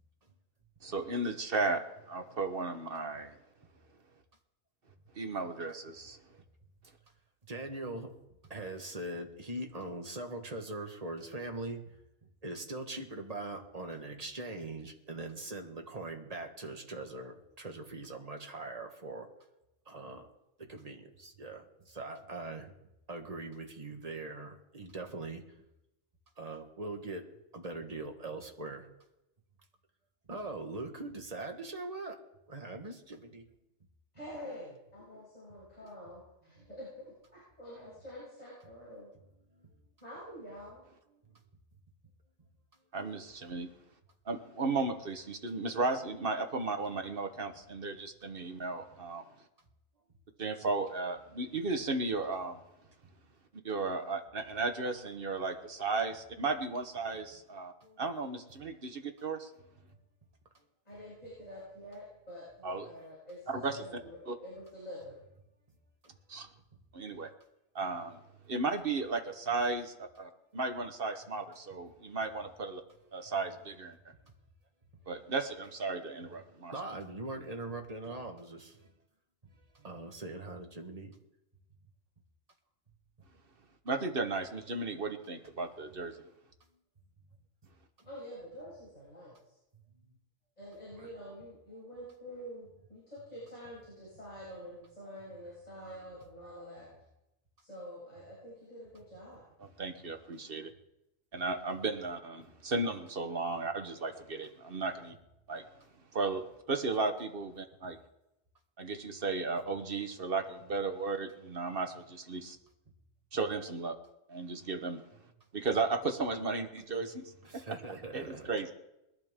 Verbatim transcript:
So in the chat, I'll put one of my email addresses. Daniel has said he owns several Trezors for his family. It is still cheaper to buy on an exchange and then send the coin back to his Trezor. Trezor fees are much higher for uh, the convenience. Yeah, so I, I agree with you there. You definitely uh, will get a better deal elsewhere. Oh, look who decided to show up. Hi, Miss Jimmy D. Hey, I'm also on a call. Well, I was trying to start the room. Hi, y'all. Hi, Miss Jimmy. Um, one moment, please. Excuse me, Miss Rice. My, I put my one of my email accounts in there. Just send me an email um, with your info. Uh, you can just send me your um, your uh, an address and your like the size. It might be one size. Uh, I don't know, Miss Jimmy. Did you get yours? I didn't pick it up yet, but oh, uh, I rushed it. It was delivered. Well, anyway, um, it might be like a size. Uh, might run a size smaller, so you might want to put a, a size bigger in there. But that's it. I'm sorry to interrupt, Marshall. Nah, you weren't interrupting at all. I was just uh, saying hi to Jiminy. But I think they're nice. Miss Jiminy, what do you think about the jersey? Oh yeah, the jerseys are nice. And, and you know, you, you went through, you took your time to decide on the design and the style and all of that. So I, I think you did a good job. Oh, thank you. I appreciate it. And I, I've been um, sending them so long, I would just like forget it. I'm not going to, like, for especially a lot of people who've been, like, I guess you could say uh, O Gs, for lack of a better word, you know, I might as well just at least show them some love and just give them, because I, I put so much money in these jerseys. It's crazy.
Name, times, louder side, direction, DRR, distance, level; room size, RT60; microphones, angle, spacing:
voice 1, 0.8-1.8 2.1-3.3 5.1-6.2 42.9-43.7 44.3-49.2 50.4-52.6 53.5-59.5 62.6-62.9 63.5-63.8 64.3-64.4 66.3-66.5 66.9-67.3 67.7-68.2 68.5-72.8 73.1-74.0 75.1-76.7 83.8-86.2 99.8-100.7 101.3-105.1 105.5-105.6 106.1-108.0 108.8-112.6 113.3-113.9 114.3-115.0 115.5-117.6 118.1-118.7, right 3 dB, 45° right, 6 dB, 1.4 m, -35 dB
voice 2, 7.5-8.1 8.5-12.0 12.4-19.3 19.8-20.3 20.6-22.7 23.1-25.4 26.4-27.2 27.5-28.9 30.3-32.2 32.5-33.4 36.6-36.7 39.6-39.8 41.3-41.4 57.8-58.0 66.0-66.1 76.5-78.9 79.7-81.1 91.0-91.1 117.4-118.5, right 2 dB, 30° right, 3 dB, 1.7 m, -41 dB
voice 3, 34.1-39.1 40.0-40.8 60.9-65.2 88.0-89.4 90.6-96.9 97.6-99.5, equal, 30° left, -8 dB, 7.5 m, -47 dB
21.5 x 12.0 x 3.7 m, 0.89 s
omnidirectional pair, 1.3 m